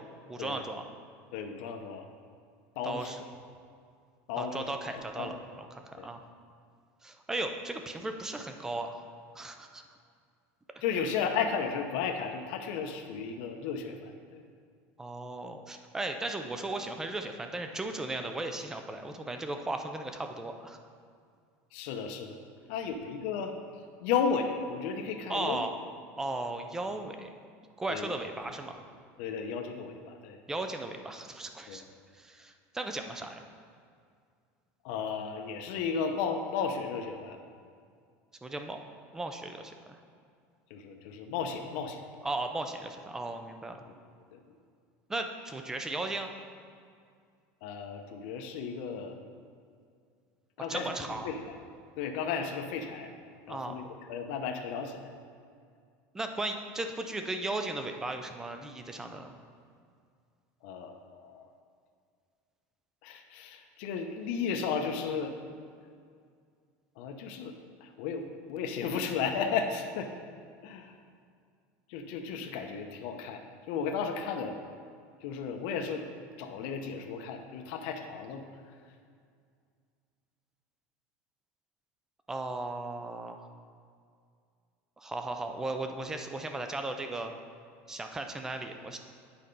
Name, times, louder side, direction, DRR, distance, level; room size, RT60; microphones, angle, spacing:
voice 1, 0.3-0.8 2.8-3.2 4.4-6.2 7.0-9.0 9.3-9.8 15.0-20.8 25.3-25.7 26.2-27.3 27.8-28.8 30.5-31.8 32.1-33.4 38.4-38.8 39.1-40.0 42.2-43.8 45.1-46.3 50.7-51.3 53.5-53.7 56.1-59.3 82.3-83.5 85.0-87.3 87.9-89.0, right 2 dB, 10° right, 6 dB, 0.4 m, -36 dB
voice 2, 1.3-2.0 2.8-3.1 4.3-4.6 4.9-5.3 6.0-6.1 10.8-14.4 21.7-22.4 22.7-23.6 24.0-25.7 27.9-28.1 29.2-30.4 31.7-31.8 34.8-37.4 40.7-42.0 44.3-44.4 47.6-49.1 50.6-50.9 51.2-51.6 52.0-53.1 53.5-53.8 54.1-55.1 60.6-61.5 63.0-65.3 67.0-67.5 67.8-70.1 70.6-70.9 71.9-73.4 73.7-74.6 75.2-76.0 76.4-78.4, left 6 dB, 65° left, 5 dB, 0.7 m, -34 dB
8.6 x 4.3 x 5.2 m, 2.2 s
cardioid pair, 175°, 6 cm